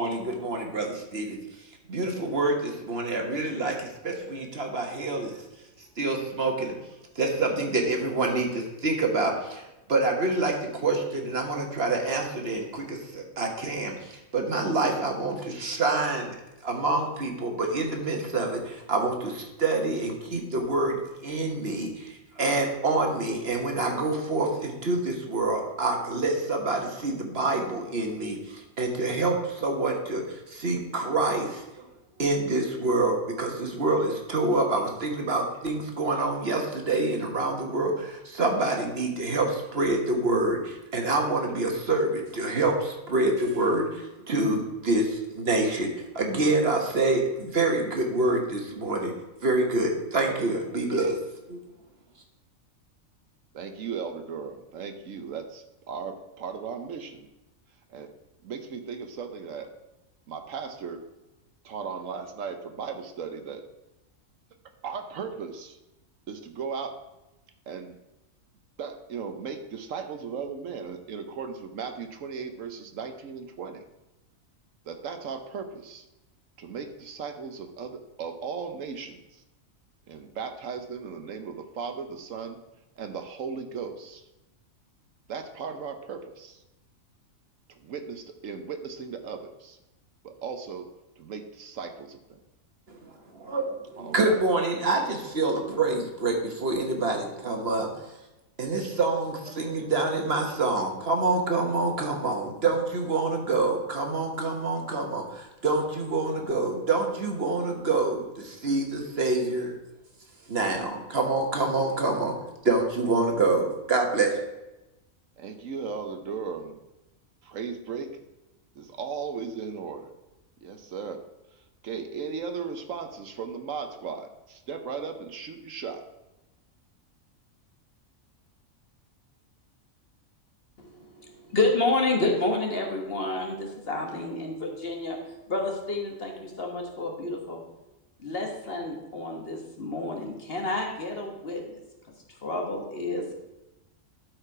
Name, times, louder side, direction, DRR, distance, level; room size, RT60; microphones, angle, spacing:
voice 1, 0.0-1.4 1.9-5.4 6.0-6.8 7.1-9.6 9.9-16.3 16.6-21.0 21.2-31.9 32.2-45.9 46.1-49.1 49.4-51.2 51.5-51.6 92.9-97.9 98.6-109.7 110.5-112.3 112.6-114.4, right 2 dB, 50° right, 2 dB, 1.5 m, -27 dB
voice 2, 53.5-57.3 57.9-58.1 58.4-59.7 60.3-61.0 61.6-63.7 64.8-65.8 66.3-67.0 67.7-68.0 68.8-73.8 74.9-76.0 76.6-79.4 80.1-82.6 83.0-84.2 85.3-86.6 87.7-89.8 90.2-90.9 91.2-92.2 94.0-94.4 99.8-99.9 115.4-116.8 117.4-118.2 118.8-120.1 120.6-121.2 121.8-126.0, right 6 dB, 70° right, 7 dB, 1.1 m, -36 dB
voice 3, 130.8-135.2 135.5-137.6 138.2-141.8 142.4-143.4, left 2 dB, 45° left, 1 dB, 1.6 m, -29 dB
12.0 x 4.9 x 4.8 m, 0.98 s
omnidirectional pair, 1.4 m